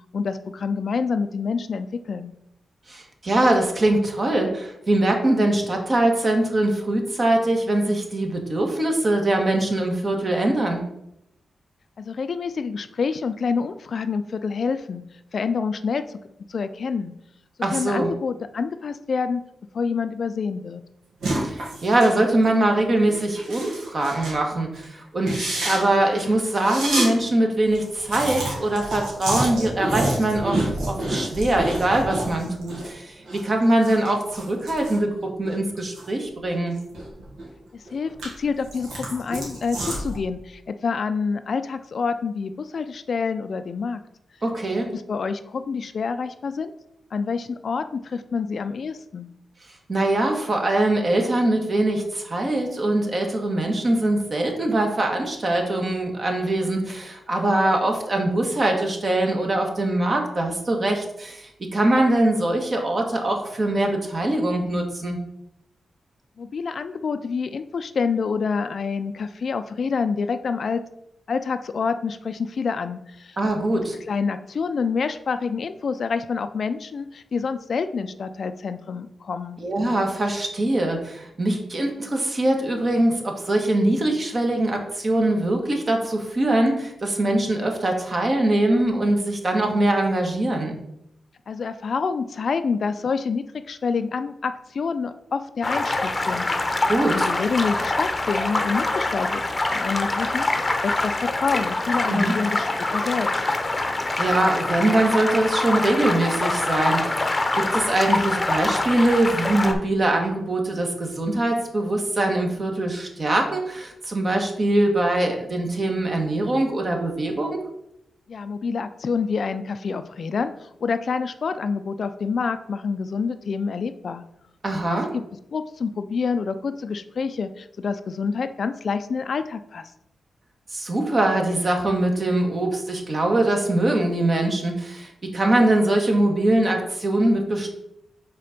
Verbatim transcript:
und das Programm gemeinsam mit den Menschen entwickeln. Ja, das klingt toll. Wie merken denn Stadtteilzentren frühzeitig, wenn sich die Bedürfnisse der Menschen im Viertel ändern? Also regelmäßige Gespräche und kleine Umfragen im Viertel helfen, Veränderungen schnell zu, zu erkennen. So Ach können so. Angebote angepasst werden, bevor jemand übersehen wird. Ja, da sollte man mal regelmäßig Umfragen machen. Und, aber ich muss sagen, Menschen mit wenig Zeit oder Vertrauen, die erreicht man oft, oft schwer, egal was man tut. Wie kann man denn auch zurückhaltende Gruppen ins Gespräch bringen? Es hilft, gezielt auf diese Gruppen ein, äh, zuzugehen, etwa an Alltagsorten wie Bushaltestellen oder dem Markt. Gibt Okay. es bei euch Gruppen, die schwer erreichbar sind? An welchen Orten trifft man sie am ehesten? Naja, vor allem Eltern mit wenig Zeit und ältere Menschen sind selten bei Veranstaltungen anwesend, aber oft an Bushaltestellen oder auf dem Markt, da hast du recht. Wie kann man denn solche Orte auch für mehr Beteiligung nutzen? Mobile Angebote wie Infostände oder ein Café auf Rädern direkt am Alt Alltagsorten sprechen viele an. Ah, gut. Mit kleinen Aktionen und mehrsprachigen Infos erreicht man auch Menschen, die sonst selten in Stadtteilzentren kommen. Ja, verstehe. Mich interessiert übrigens, ob solche niedrigschwelligen Aktionen wirklich dazu führen, dass Menschen öfter teilnehmen und sich dann auch mehr engagieren. Also Erfahrungen zeigen, dass solche niedrigschwelligen An Aktionen oft der Einstieg sind. Wenn Gut. sie regelmäßig stattfinden und mitgestaltet ermöglichen, wächst das Vertrauen und viele engagieren sich später selbst. Ja, wenn, dann sollte es schon regelmäßig sein. Gibt es eigentlich Beispiele, wie mobile Angebote das Gesundheitsbewusstsein im Viertel stärken? Zum Beispiel bei den Themen Ernährung oder Bewegung? Ja, mobile Aktionen wie ein Café auf Rädern oder kleine Sportangebote auf dem Markt machen gesunde Themen erlebbar. Oft Aha. gibt es Obst zum Probieren oder kurze Gespräche, sodass Gesundheit ganz leicht in den Alltag passt. Super, die Sache mit dem Obst. Ich glaube, das mögen die Menschen. Wie kann man denn solche mobilen Aktionen mit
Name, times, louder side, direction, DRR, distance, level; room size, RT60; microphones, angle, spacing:
voice 1, 0.1-2.3 12.0-15.0 15.3-16.2 16.5-17.1 17.7-19.4 19.7-20.8 37.7-44.0 44.9-46.7 47.1-49.3 66.4-70.8 71.3-73.4 73.7-79.6 91.5-96.5 97.1-103.3 118.3-124.2 124.9-125.2 125.5-129.9, left 5 dB, 60° left, 10 dB, 0.4 m, -27 dB
voice 2, 2.9-10.8 17.6-18.1 21.4-30.6 30.9-35.1 35.4-36.7 44.4-44.9 49.9-65.2 73.4-73.9 79.6-90.8 96.9-97.3 102.0-102.3 104.2-117.6 124.6-125.1 130.7-137.7, right 1 dB, 45° right, 2 dB, 1.4 m, -22 dB
sound 1, 21.2-22.1 22.4-22.6 23.1-24.4 24.7-24.8 25.2-27.1 27.4-27.5 27.7-32.9 33.2-36.1 36.5-37.5 37.9-40.2, right 1 dB, 90° right, 1.9 m, -29 dB
sound 2, 95.6-109.7, left 2 dB, 25° left, 0.8 m, -25 dB
5.1 x 3.7 x 5.8 m, 0.80 s
cardioid pair, 75°, 0 cm